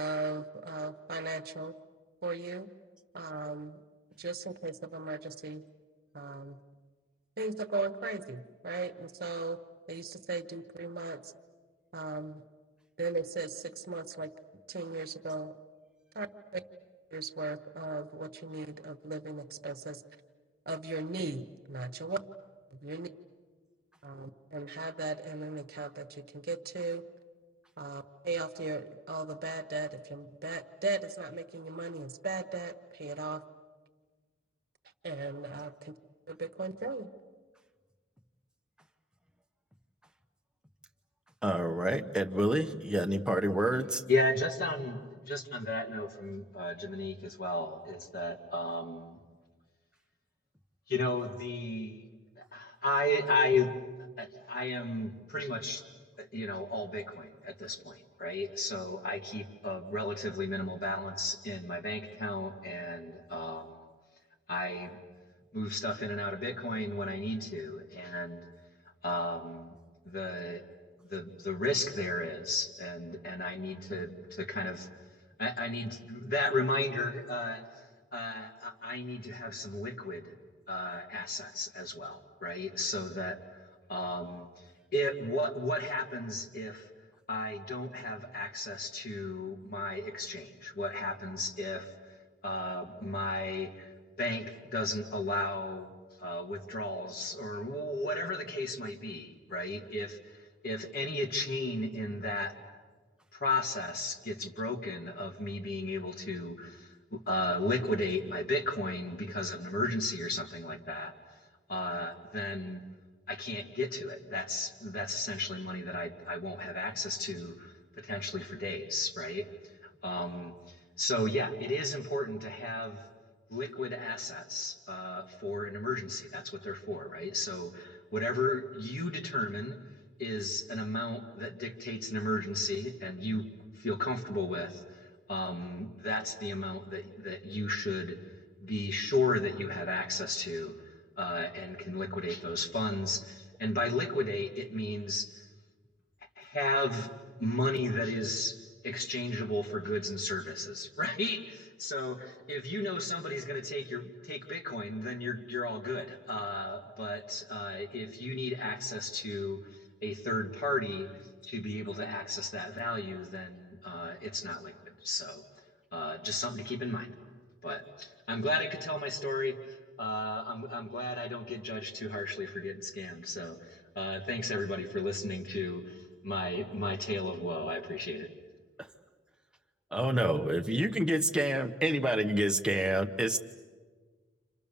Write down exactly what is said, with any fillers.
of uh, financial for you, um, just in case of emergency. Um, things are going crazy, right? And so they used to say do three months. Um, then it says six months, like ten years ago. Years worth of what you need of living expenses of your need, not your want, of your need. Um, and have that in an account that you can get to. Uh, pay off your all the bad debt. If your bad debt is not making you money, it's bad debt. Pay it off, and uh, continue the Bitcoin journey. All right, Ed Willie, you got any parting words? Yeah, just on just on that note from uh, Jiminique as well, is that um, you know the I I I am pretty much you know all Bitcoin at this point, right? So I keep a relatively minimal balance in my bank account, and um, I move stuff in and out of Bitcoin when I need to, and um, the the the risk there is, and and I need to to kind of I, I need that reminder. Uh, uh, I need to have some liquid uh, assets as well, right? So that um, it what what happens if I don't have access to my exchange? What happens if uh, my bank doesn't allow uh, withdrawals, or whatever the case might be, right? If if any chain in that process gets broken of me being able to uh, liquidate my Bitcoin because of an emergency or something like that, uh, then I can't get to it. That's that's essentially money that I, I won't have access to potentially for days, right? Um, so yeah, it is important to have liquid assets uh, for an emergency. That's what they're for, right? So whatever you determine is an amount that dictates an emergency and you feel comfortable with, um, that's the amount that, that you should be sure that you have access to uh, and can liquidate those funds. And by liquidate, it means have money that is exchangeable for goods and services, right? So if you know somebody's going to take your take Bitcoin, then you're you're all good. Uh, but uh, if you need access to a third party to be able to access that value, then uh, it's not liquid. So uh, just something to keep in mind. But I'm glad I could tell my story. Uh, I'm I'm glad I don't get judged too harshly for getting scammed. So uh, thanks everybody for listening to my my tale of woe. I appreciate it. Oh no, if you can get scammed, anybody can get scammed. It's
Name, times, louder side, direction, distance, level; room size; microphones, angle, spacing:
voice 1, 0.0-1.7 2.2-2.7 3.1-3.8 4.2-5.6 6.1-6.6 7.4-9.6 9.9-11.3 11.9-12.4 13.0-14.3 14.7-15.6 16.1-16.6 17.1-20.0 20.7-22.2 22.7-23.1 24.0-27.0 27.8-33.4 35.0-35.9 36.3-37.1, right 3 dB, 55° right, 1.1 m, -37 dB
voice 2, 41.4-44.0 178.8-178.9 179.9-183.4, right 1 dB, 5° right, 1.0 m, -28 dB
voice 3, 44.1-49.2 50.9-52.1 52.4-53.7 54.0-55.8 56.2-63.9 64.5-65.0 65.5-68.5 69.0-69.8 70.1-70.6 71.0-74.9 75.4-77.7 78.1-80.3 80.7-83.4 83.9-84.5 84.9-86.9 87.3-91.9 92.4-93.9 94.2-95.9 96.2-100.4 100.6-102.5 103.3-111.1 111.7-112.8 113.3-119.5 119.8-123.0 123.5-129.8 130.2-133.5 133.8-138.2 138.6-140.9 141.2-145.3 146.4-147.1 147.4-148.6 148.8-165.4 165.9-167.1 167.6-169.6 170.0-178.3, left 2 dB, 55° left, 2.2 m, -34 dB
30.0 x 27.0 x 7.1 m
head